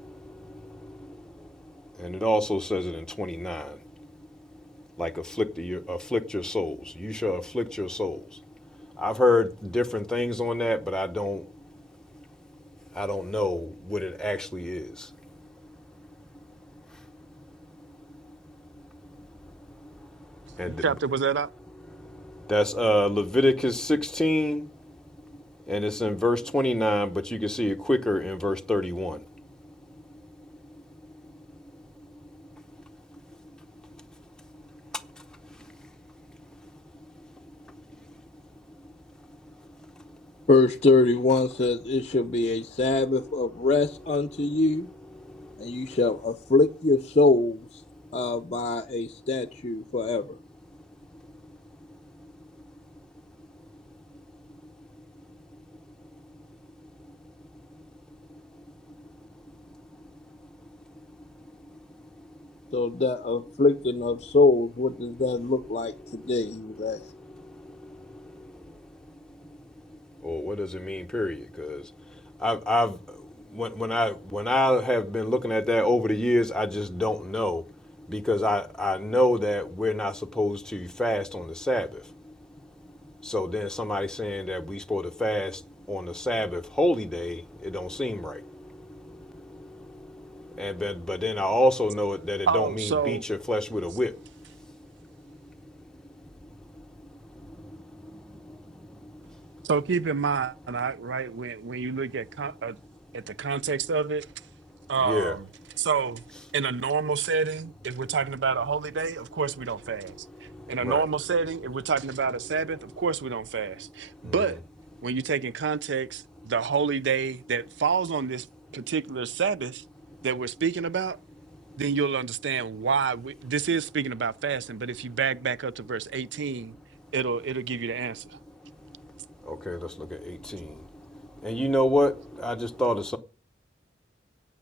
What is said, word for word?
And it also says it in twenty-nine, like afflict your, afflict your souls. You shall afflict your souls. I've heard different things on that, but I don't, I don't know what it actually is. And what chapter was that at? That's uh, Leviticus sixteen, and it's in verse twenty-nine, but you can see it quicker in verse thirty-one. Verse thirty-one says, it shall be a Sabbath of rest unto you, and you shall afflict your souls uh, by a statute forever. So that afflicting of souls, what does that look like today, he was asking? Or what does it mean, period? Because I've, I've when, when I when I have been looking at that over the years, I just don't know, because I, I know that we're not supposed to fast on the Sabbath. So then somebody saying that we supposed to fast on the Sabbath holy day, it don't seem right. And but, but then I also know that it don't oh, mean so, beat your flesh with a whip. So keep in mind, right, when when you look at con- uh, at the context of it, um, yeah. So in a normal setting, if we're talking about a holy day, of course we don't fast. In a right. normal setting, if we're talking about a Sabbath, of course we don't fast. Mm. But when you take in context the holy day that falls on this particular Sabbath that we're speaking about, then you'll understand why we, this is speaking about fasting. But if you back back up to verse eighteen, it'll it'll give you the answer. Okay, let's look at eighteen. And you know what? I just thought of something.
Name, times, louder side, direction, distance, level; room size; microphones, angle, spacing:
voice 1, 2.0-3.8 5.0-5.1 5.4-8.2 9.0-11.4 13.0-14.8 20.6-20.8 22.5-24.6 25.7-29.2 70.2-71.8 72.4-73.0 73.6-77.6 78.1-81.9 83.3-85.5 85.9-88.4 90.6-94.1 105.0-105.3 110.8-111.0 129.5-129.8 130.1-130.6 131.4-132.1 132.4-133.2, left 1 dB, 5° left, 0.9 m, -27 dB
voice 2, 20.7-21.5 92.5-93.2 99.6-102.8 103.1-104.3 104.9-105.5 105.8-106.2 106.5-110.2 110.7-114.6 115.0-118.5 118.7-119.8 120.2-121.2 121.8-126.7 127.1-128.4, right 5 dB, 80° right, 0.5 m, -28 dB
voice 3, 40.5-44.9 45.6-47.8 48.1-50.4 62.7-67.0, left 3 dB, 35° left, 0.6 m, -24 dB
8.8 x 8.4 x 6.7 m
head